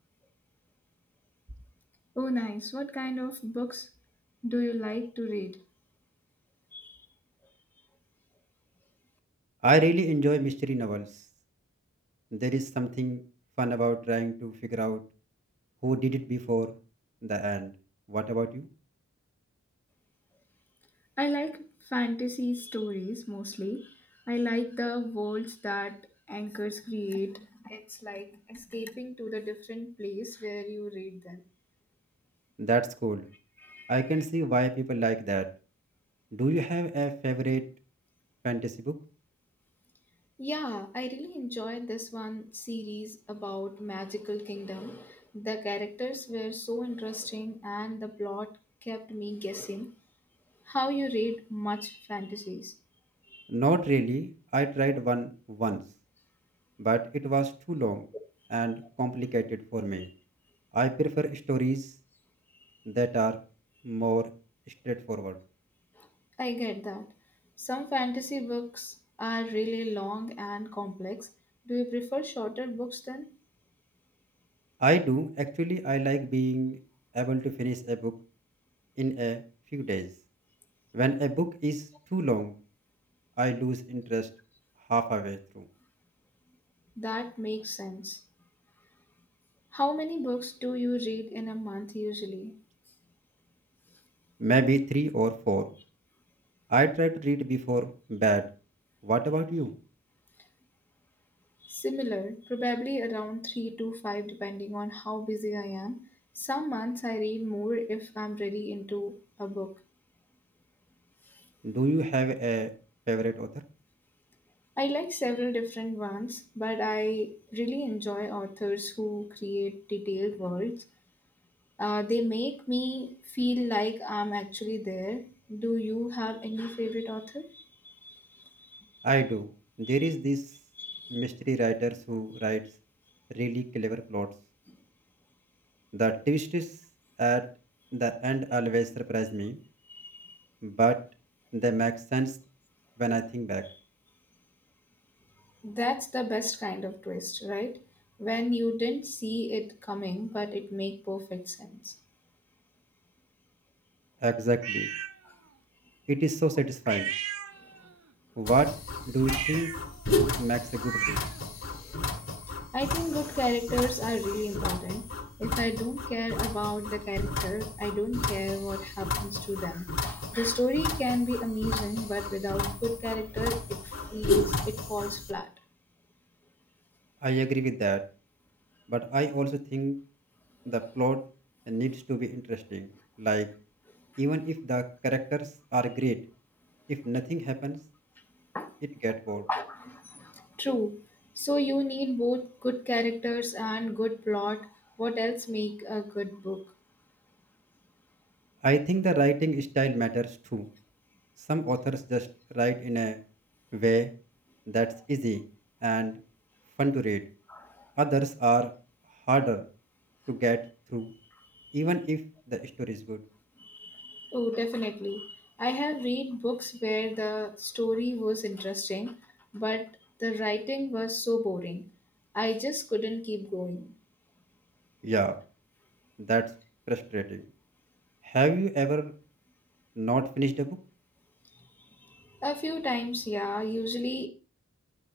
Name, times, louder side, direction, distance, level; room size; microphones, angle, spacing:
voice 1, 2.2-3.9 4.4-5.6 6.7-7.0 21.2-23.9 24.3-26.0 26.3-31.4 33.6-33.9 40.4-48.5 48.8-49.9 50.7-52.7 53.3-53.4 66.0-66.1 66.4-67.1 67.6-71.3 71.7-73.3 87.0-88.2 89.7-92.5 101.6-106.0 106.3-109.7 111.3-111.4 114.8-120.8 121.8-128.8 129.8-130.1 130.8-131.2 132.3-132.4 139.9-140.4 143.6-143.8 145.6-147.8 148.2-151.9 155.2-155.3 157.5-157.7 160.2-160.4 161.8-162.2 162.7-165.0 165.4-175.5 180.7-180.8 188.5-188.8 189.5-190.9 191.3-194.7 195.0-196.6 207.5-207.9 211.4-211.8 213.6-219.1 219.5-219.9 220.2-221.8 222.3-223.9 232.1-234.3, left 1 dB, 10° left, 1.1 m, -33 dB
voice 2, 9.6-11.1 12.3-13.2 13.6-15.0 15.8-16.7 17.2-17.7 18.1-18.7 32.6-33.3 33.9-35.5 36.3-37.6 38.4-38.9 53.5-55.8 56.8-58.1 58.5-60.1 60.7-61.9 62.9-63.4 63.8-64.3 64.8-65.3 74.8-76.8 77.1-78.1 79.0-79.4 79.7-80.1 80.9-81.8 82.1-82.5 83.4-84.3 84.9-85.6 94.4-95.7 96.7-98.4 99.0-99.7 111.6-112.7 113.1-113.5 129.0-129.5 129.8-130.4 131.1-132.6 133.3-134.3 135.9-136.7 137.2-137.4 137.9-139.6 140.6-141.0 141.5-142.3 143.0-143.6 154.2-154.9 156.1-157.1 158.4-158.7 159.1-159.7 160.4-161.2 177.2-178.0 178.9-179.9 180.7-181.2 181.7-182.9 183.2-183.5 184.2-186.2 186.9-187.8 189.0-189.4 198.6-200.6 201.5-202.3 202.5-203.2 203.7-204.1 204.7-205.4 205.8-206.1 206.8-207.2 208.0-208.7 209.3-209.6 210.3-210.6 210.9-211.1 211.7-212.2 212.5-213.2 225.0-225.3 226.2-226.4 226.9-227.4 228.2-229.1 230.0-230.7, right 2 dB, 35° right, 0.9 m, -27 dB
sound 1, 154.6-155.1 156.9-157.9 159.2-161.4, right 10 dB, 80° right, 0.6 m, -34 dB
sound 2, 158.5-175.3, left 2 dB, 60° left, 2.3 m, -33 dB
12.0 x 9.3 x 4.1 m
head